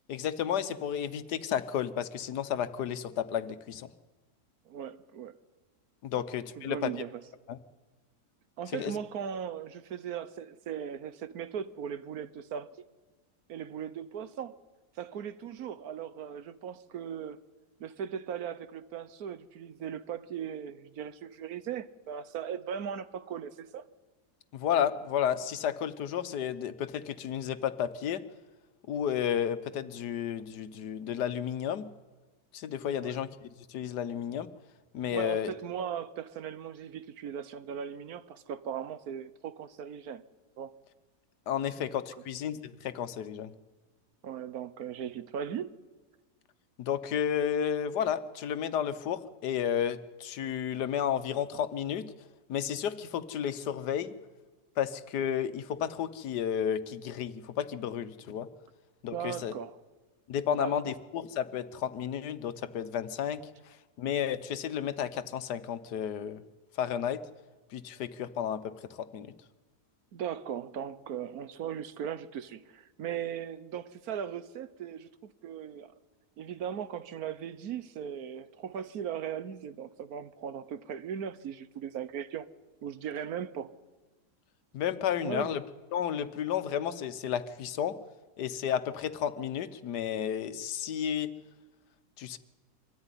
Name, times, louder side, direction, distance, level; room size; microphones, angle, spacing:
voice 1, 0.1-3.9 6.0-6.9 7.5-7.6 8.7-8.9 24.5-28.2 28.9-31.9 32.5-33.3 33.7-34.5 34.9-35.5 41.5-43.5 46.8-52.0 52.5-54.1 54.8-58.5 59.0-59.5 60.3-63.4 64.0-66.4 66.8-67.2 67.7-68.6 69.0-69.3 84.7-85.6 85.9-88.0 88.4-91.3 92.2-92.4, left 9 dB, 90° left, 1.5 m, -32 dB
voice 2, 4.7-5.3 6.2-6.3 6.6-7.2 8.6-12.8 13.5-14.6 15.0-17.4 17.8-23.8 33.0-33.2 35.1-40.2 40.6-40.7 44.2-45.8 59.1-59.8 60.5-60.9 70.1-75.9 76.4-82.5 82.8-83.7 85.2-85.5, right 8 dB, 70° right, 1.3 m, -38 dB
24.0 x 14.0 x 9.8 m
omnidirectional pair, 1.7 m